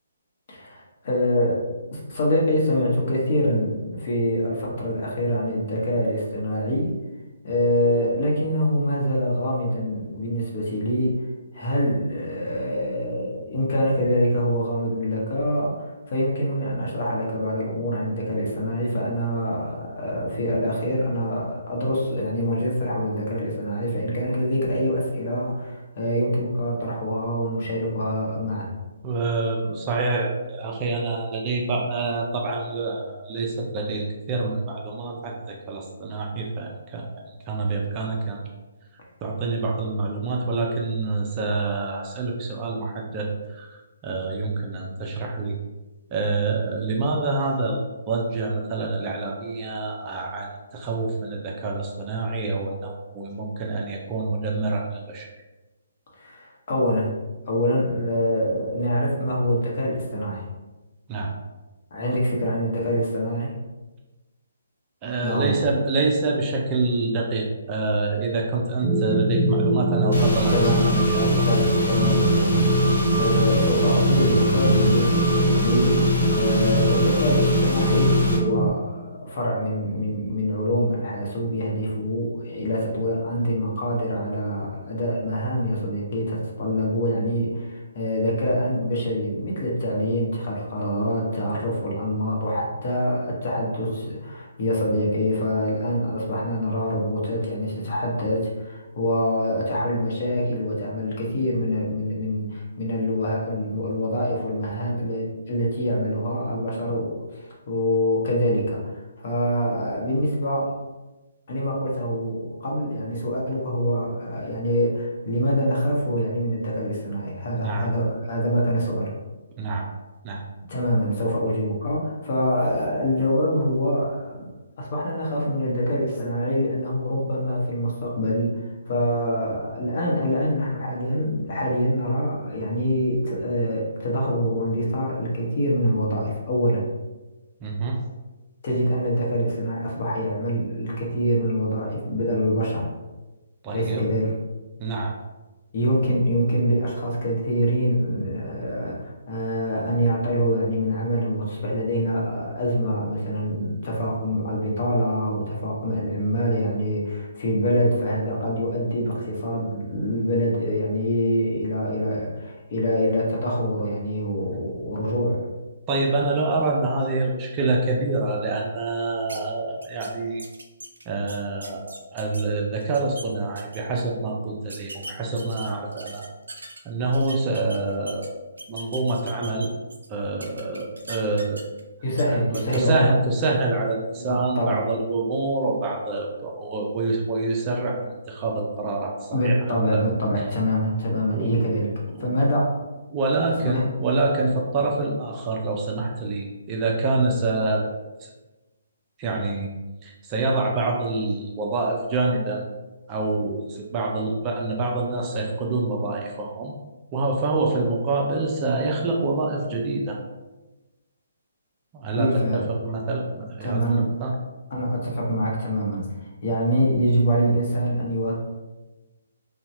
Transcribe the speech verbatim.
آه، صديقي، سمعت كثيرا في الفترة الأخيرة عن الذكاء الاصطناعي، آه، لكنه ما زال غامضا بالنسبة لي. هل آه، إن كان كذلك هو غامض لك، فيمكنني أن أشرح لك بعض الأمور عن الذكاء الاصطناعي. فأنا آه، في الأخير أنا أدرس يعني ماجستير عن الذكاء الاصطناعي، فإن كانت لديك أي أسئلة آه، يمكنك طرحها ونشاركها معا. آه، صحيح. أخي، أنا لدي ب- آه، طبعا ل- ليست لدي الكثير من المعلومات عن الذكاء الاصطناعي، فإن كان إن كان بإمكانك أن تعطيني بعض المعلومات، ولكن سأسألك سؤال محدد. آه، يمكن أن تشرح لي آه، لماذا هذا الضجة مثلا الإعلامية آه، عن التخوف من الذكاء الاصطناعي، أو أنه ممكن أن يكون مدمرا للبشر؟ أولا أولا لا- نعرف ما هو الذكاء الاصطناعي. نعم. عندك فكرة عن الذكاء الاصطناعي؟ آه، ما ليس هو؟ ليس بشكل دقيق. آه، إذا كنت أنت لديك معلومات، أنا أفضل أن تمام، أسمع. تمام، تمام. آه، سوف أقول لك صديقي الجميل. آه، الذكاء الاصطناعي هو فرع من من من علوم الحاسوب، يهدف إلى تطوير أنظمة قادرة على أداء مهام يا صديقي تتطلب يعني آه، ذكاء بشريا، مثل التعليم، اتخاذ القرارات، تعرف الأنماط، وحتى التحدث يا صديقي. فالآن أصبحنا نرى روبوتات يعني تتحدث وتحل مشاكل وتعمل الكثير من من من من الوه- الو- الوظائف والمهام ال- التي يعملها البشر وكذلك. فبالنسبة لما قلته قبل، يعني سؤالك هو آه، يعني لماذا نخاف يعني من الذكاء الاصطناعي؟ هذا نعم. هذا هذا ما كان سؤالك. نعم. نعم. تماما، سوف أجيبك. فالجواب هو أصبحنا نخاف من الذكاء الاصطناعي لأنه ربما في المستقبل. فالآن الآن نحن حاليا حاليا نرى يعني ت- آه، تدهور واندثار الكثير من الوظائف. أولا مهم. تجد أن الذكاء الاصطناعي أصبح يعمل الكثير من الوظائف بدل البشر، أليس طيب. كذلك؟ نعم. يمكن يمكن لأشخاص كثيرين آه، آه، أن يعطلوا يعني من عملهم، وتصبح لدينا آه، أزمة، مثلا تفاقم البطالة وتفاقم العمالة يعني في البلد. فهذا قد يؤدي باقتصاد البلد يعني إلى إلى إلى إلى تدهور يعني ورجوع. طيب، أنا لا أرى أن هذه مشكلة كبيرة، لأن آه، يعني آه، الذكاء الاصطناعي بحسب ما قلت لي وبحسب ما أعرف أنا أنه س- منظومة عمل آه، آه، يسهل يسهل تسهل على تسهل على الإنسان بالطبع. بعض الأمور، وبعض ويس- ويسرع من اتخاذ القرارات. صحيح أم بالطبع لا؟ بالطبع، تماما تماما، هي كذلك. فماذا؟ ولكن اسمح. ولكن في الطرف الآخر، لو سمحت لي، إذا كان س يعني سيضع بعض الوظائف جانبا، أو بعض ال- أن بعض الناس سيفقدون وظائفهم، وهو فهو في المقابل سيخلق وظائف جديدة. ألا ي- تتفق مثلا مثل هذه تماما، النقطة؟ أنا أتفق معك تماما. يعني يجب على الإنسان أن يواكب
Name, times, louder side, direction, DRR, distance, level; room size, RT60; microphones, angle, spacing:
voice 1, 0.5-1.7 1.9-6.9 7.4-11.1 11.5-28.7 56.1-57.1 57.5-60.4 61.9-63.5 65.2-65.6 70.5-70.8 71.4-76.0 76.3-110.7 111.5-119.1 120.7-124.5 124.8-136.9 138.6-142.9 143.7-144.4 145.7-165.4 182.0-183.0 184.3-184.8 189.3-191.9 192.2-192.7 193.6-193.9 212.2-212.6 213.6-214.1 214.7-216.1 216.4-218.4, equal, 50° left, -3 dB, 0.9 m, -25 dB
voice 2, 29.0-38.4 39.2-45.6 46.1-47.8 48.1-55.3 61.1-61.3 65.0-71.5 117.4-117.9 119.6-119.9 120.2-120.4 137.6-138.0 143.6-144.1 144.8-145.1 165.9-170.4 171.1-176.2 176.6-178.3 178.7-179.7 180.1-181.7 182.2-190.0 191.3-191.8 192.1-192.5 193.1-197.9 198.2-198.3 199.2-199.7 200.0-202.6 203.1-206.7 207.1-210.2 211.9-214.3, right 3 dB, 25° right, -1 dB, 0.4 m, -26 dB
sound 1, 68.8-78.7, right 1 dB, 25° left, 0.6 m, -21 dB
Car / Engine, 70.1-78.4, left 1 dB, 85° left, 1.0 m, -26 dB
flamingo glass speedmarker, 169.3-169.4 169.8-170.1 170.4-172.4 172.8-173.2 173.6-174.0 174.7-176.8 177.1-178.3 178.6-180.1 180.4-181.8 182.1-182.2 182.5-182.8, right 2 dB, 90° right, 0.5 m, -39 dB
2.7 x 2.2 x 3.1 m, 1.1 s
hypercardioid pair, 150°, 0 cm